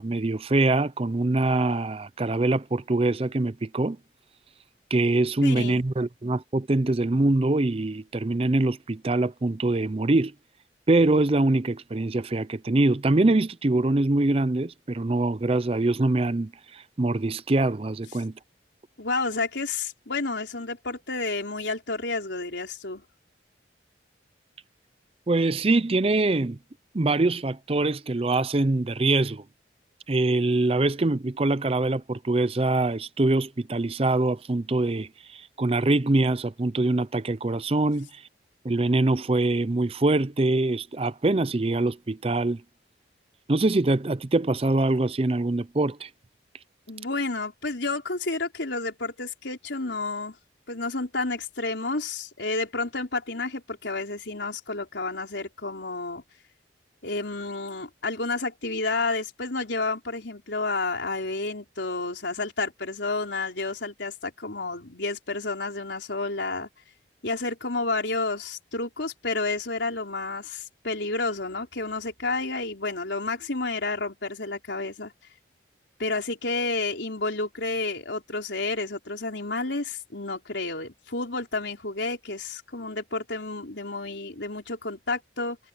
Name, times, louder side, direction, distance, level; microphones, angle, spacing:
voice 1, 0.0-4.0 4.9-10.3 10.9-18.3 25.3-26.6 26.9-29.4 30.1-38.2 38.6-42.6 43.5-46.1, right 2 dB, 30° right, 0.5 m, -24 dB
voice 2, 5.4-5.8 19.0-23.0 46.9-50.4 50.7-56.2 57.0-66.7 67.2-75.1 76.0-85.6, left 3 dB, 75° left, 4.1 m, -30 dB
head